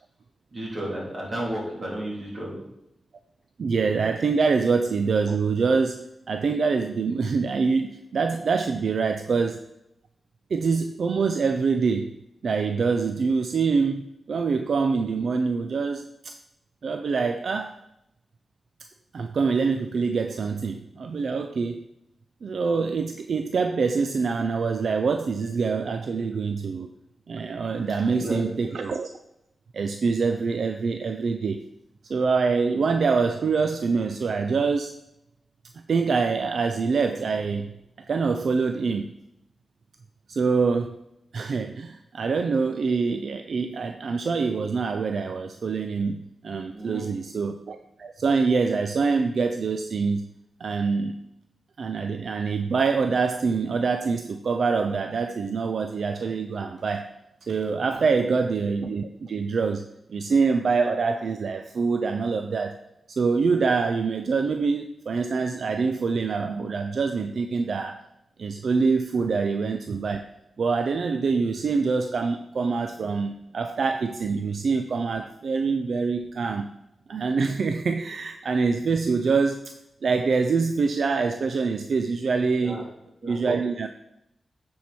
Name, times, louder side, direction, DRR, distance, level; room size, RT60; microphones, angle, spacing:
voice 1, 0.5-2.6 28.1-28.6 46.7-47.2 57.9-58.0 82.6-82.8 83.2-83.4, right 1 dB, 40° right, -4 dB, 3.0 m, -33 dB
voice 2, 3.6-9.6 10.5-12.1 12.4-16.3 16.8-17.8 19.1-21.9 22.4-26.9 27.3-29.1 29.7-31.6 32.0-34.9 35.9-37.7 38.0-39.1 40.3-41.0 41.3-50.2 50.6-51.2 51.8-57.1 57.5-62.8 63.1-68.0 68.4-70.2 70.6-76.7 77.1-79.6 80.0-82.8 83.3-83.9, right 4 dB, 75° right, 7 dB, 0.4 m, -25 dB
9.2 x 4.6 x 4.2 m, 0.82 s
cardioid pair, 75°, 0 cm